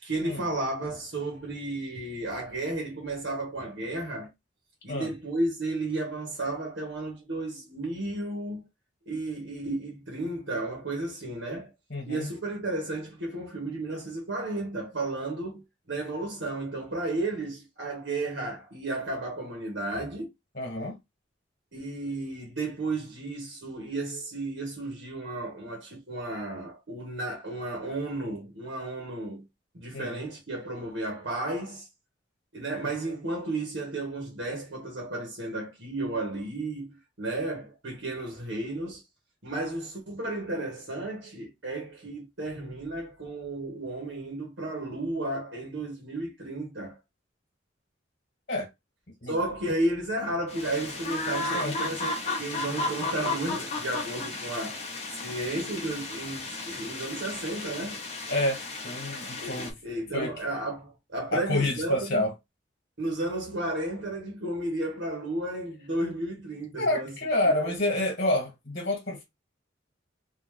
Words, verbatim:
que ele hum. falava sobre a guerra, ele começava com a guerra e ah. depois ele avançava até o ano de dois mil e trinta, uma coisa assim, né? Uhum. E é super interessante porque foi um filme de mil novecentos e quarenta, falando da evolução. Então, para eles, a guerra ia acabar com a humanidade, uhum. e depois disso ia, se, ia surgir uma, uma, tipo uma, uma, uma ONU, uma ONU diferente, uhum. que ia promover a paz, né? Mas enquanto isso ia ter alguns déspotas aparecendo aqui ou ali, né? Pequenos reinos. Mas o super interessante é que termina com o homem indo para a Lua em dois mil e trinta. É. Só que aí eles erraram, porque aí eles comentaram que é interessante, porque eles não contam muito, de acordo com a ciência, nos anos sessenta, né? É. Foi, então, foi a, a, a corrida espacial. Nos anos quarenta era de como iria para a Lua em dois mil e trinta. Ah, então, assim, cara, mas é, é... Ó, de volta para...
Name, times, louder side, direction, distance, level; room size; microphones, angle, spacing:
voice 1, 0.0-4.3 4.8-8.6 9.1-11.7 12.1-20.3 21.7-29.4 29.7-31.9 32.5-39.0 39.4-47.0 49.3-52.1 52.4-58.0 59.4-62.2 63.0-67.1 67.4-67.7, right 2 dB, 80° right, 1.4 m, -33 dB
voice 2, 11.9-12.3 20.5-20.9 29.9-30.2 48.5-48.7 49.2-49.4 51.5-51.7 58.3-59.7 60.1-60.3 61.3-62.3 66.8-69.2, left 1 dB, 55° left, 1.7 m, -28 dB
sound 1, 50.5-59.7, left 2 dB, 35° left, 1.1 m, -34 dB
3.4 x 2.8 x 3.2 m
head